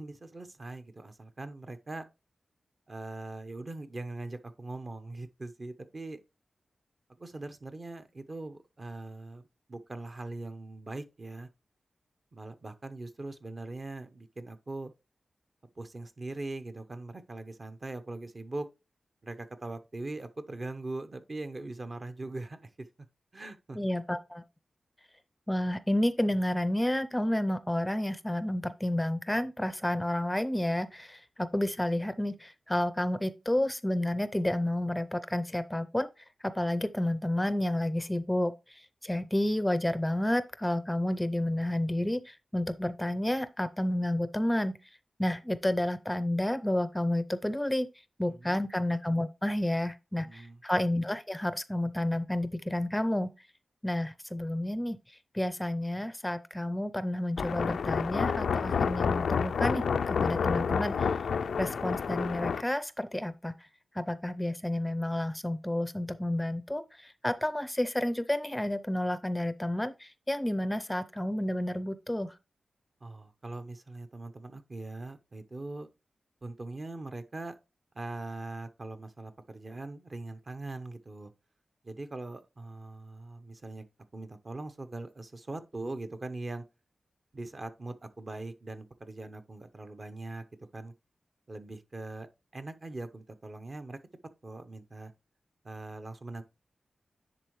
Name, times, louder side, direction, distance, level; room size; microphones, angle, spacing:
voice 1, 0.0-2.0 2.9-6.2 7.2-9.4 9.7-11.5 12.3-14.9 15.8-18.7 19.2-22.9 23.3-23.8 48.3-48.6 50.2-50.6 73.0-75.9 76.4-77.5 77.9-81.3 81.8-83.8 84.1-86.6 87.3-90.4 90.7-90.9 91.5-92.3 92.5-94.0 94.4-95.1 95.6-96.4, right 2 dB, 45° right, 0.8 m, -41 dB
voice 2, 23.7-24.4 25.5-36.1 36.4-44.8 45.2-47.9 48.2-53.3 53.8-55.0 55.3-61.1 61.6-63.5 64.0-72.3, left 1 dB, 10° left, 0.4 m, -30 dB
sound 1, 57.4-62.6, left 6 dB, 90° left, 0.3 m, -29 dB
10.0 x 3.8 x 3.1 m
wide cardioid pair, 75°, 0 cm